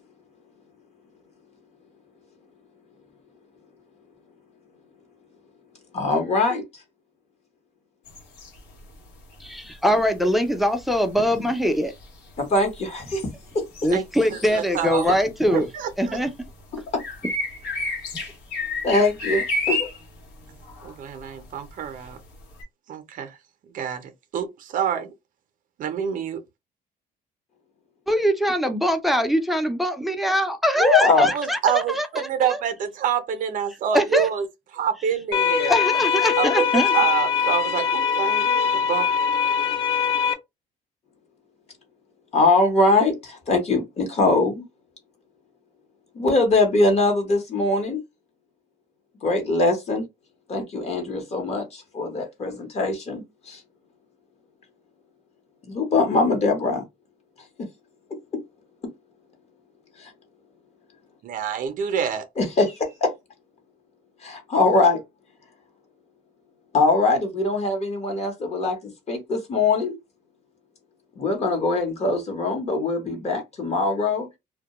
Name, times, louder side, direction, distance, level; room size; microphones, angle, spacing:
voice 1, 5.9-6.6 12.4-13.3 13.5-13.7 16.7-16.8 18.8-19.9 30.8-31.3 42.3-44.6 46.1-48.0 49.2-50.0 50.5-53.6 55.7-56.8 57.6-57.7 58.1-58.4 60.0-60.1 62.4-63.1 64.2-65.0 66.7-70.0 71.2-74.3, left 3 dB, 40° left, 0.9 m, -22 dB
sound 1, 8.1-9.1 9.3-15.6 15.9-22.6, left 2 dB, 85° left, 0.9 m, -32 dB
voice 2, 9.4-11.9 13.8-15.7 16.0-16.5 28.1-32.6 33.9-34.3 35.7-37.0, equal, ahead, 0.4 m, -22 dB
voice 3, 14.3-15.1 15.5-16.2 20.8-22.2 22.9-23.4 23.7-25.1 25.8-26.4 31.3-34.5 34.7-35.8 36.4-36.7 36.9-39.1 61.2-62.3, right 8 dB, 50° right, 0.5 m, -27 dB
sound 2, 35.3-40.3, left 7 dB, 65° left, 0.5 m, -22 dB
2.2 x 2.1 x 2.8 m
cardioid pair, 110°, 17 cm